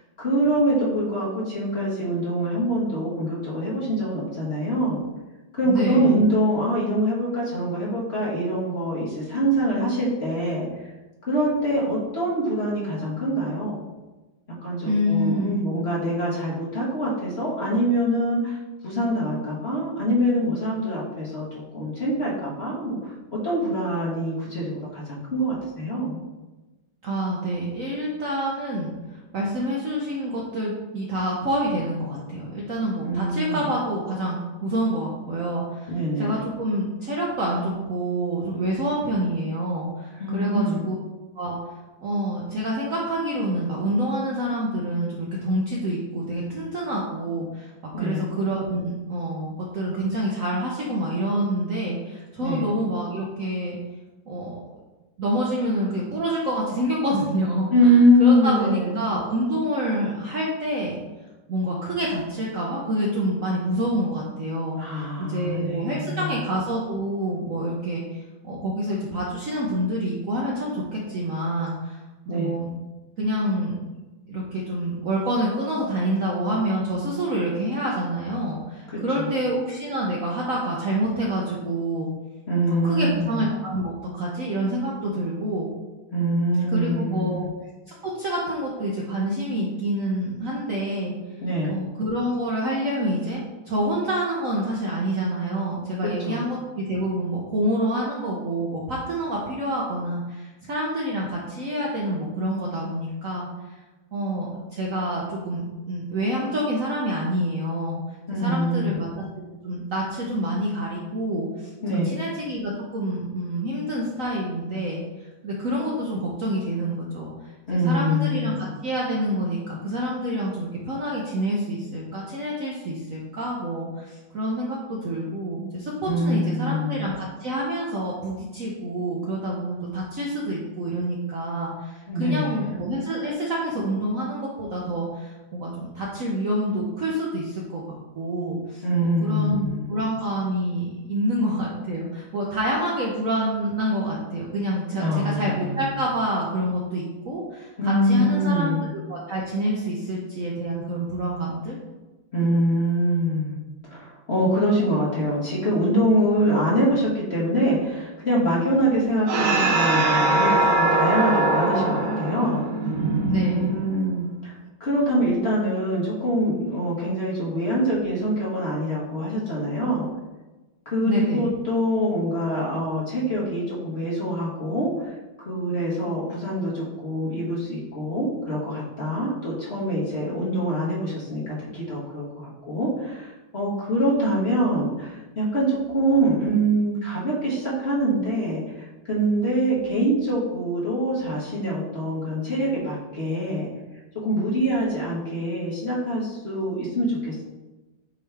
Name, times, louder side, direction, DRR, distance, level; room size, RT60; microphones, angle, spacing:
voice 1, 0.2-5.0 5.6-10.7 11.3-13.7 14.6-18.6 18.8-21.5 21.7-23.1 23.4-26.2 33.0-33.7 35.9-36.4 40.2-40.9 47.9-48.3 52.4-52.7 57.7-59.0 64.8-66.4 72.3-72.5 78.9-79.3 82.5-83.5 86.1-87.5 91.4-91.8 96.3-96.4 108.3-109.0 111.8-112.1 117.7-118.6 126.1-127.1 132.1-132.7 138.8-140.0 144.9-145.9 147.8-148.9 152.3-153.6 153.9-162.6 163.3-164.5 164.8-170.1 170.8-175.1 175.4-193.7 194.2-197.4, equal, 35° left, -6 dB, 1.5 m, -24 dB
voice 2, 5.6-6.2 14.8-15.6 27.0-35.9 36.2-41.0 41.4-41.6 42.0-47.7 48.0-53.8 54.3-54.6 55.2-61.0 61.5-72.7 73.2-73.7 74.3-82.1 82.7-85.7 86.7-87.5 88.0-91.1 91.7-103.8 104.1-109.2 109.6-137.8 138.1-138.8 139.2-151.8 163.3-163.8 171.0-171.5, right 1 dB, 55° right, -3 dB, 1.0 m, -27 dB
sound 1, 159.3-164.1, right 2 dB, 85° right, 0.7 m, -22 dB
8.7 x 3.2 x 3.4 m, 1.1 s
omnidirectional pair, 2.2 m